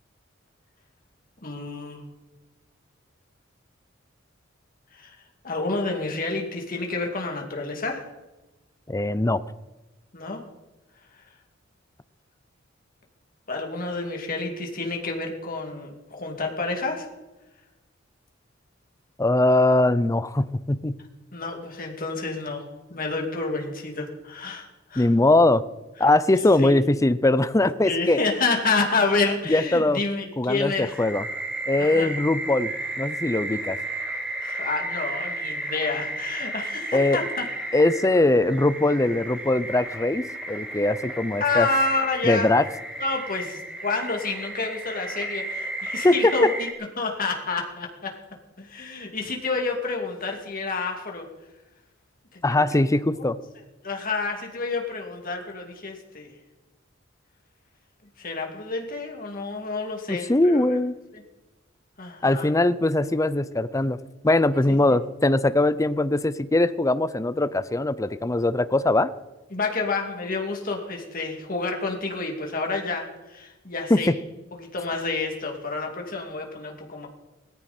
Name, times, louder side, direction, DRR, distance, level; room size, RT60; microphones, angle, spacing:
voice 1, 1.4-2.0 4.9-5.2 5.4-8.1 10.1-10.4 13.5-17.1 21.3-25.1 26.0-26.1 26.6-26.7 27.8-30.9 31.8-32.1 34.4-37.4 41.4-42.5 43.0-46.7 47.0-48.1 48.6-51.2 52.5-52.6 53.2-53.3 53.8-56.4 58.2-60.8 61.1-61.2 62.0-62.5 64.7-64.8 69.5-74.1 74.6-77.1, left 3 dB, 45° left, 1 dB, 2.7 m, -29 dB
voice 2, 8.9-9.4 19.2-21.0 25.0-25.6 26.0-28.2 29.5-30.0 30.4-31.2 31.7-32.7 33.0-33.8 36.9-37.2 37.7-41.7 42.2-42.7 46.0-46.5 52.4-53.4 60.1-60.9 62.2-64.0 64.2-69.1 73.9-74.2, left 2 dB, 15° left, 15 dB, 0.5 m, -21 dB
sound 1, 30.8-46.7, right 2 dB, 5° right, 2.1 m, -33 dB
18.0 x 14.0 x 4.4 m, 1.1 s
head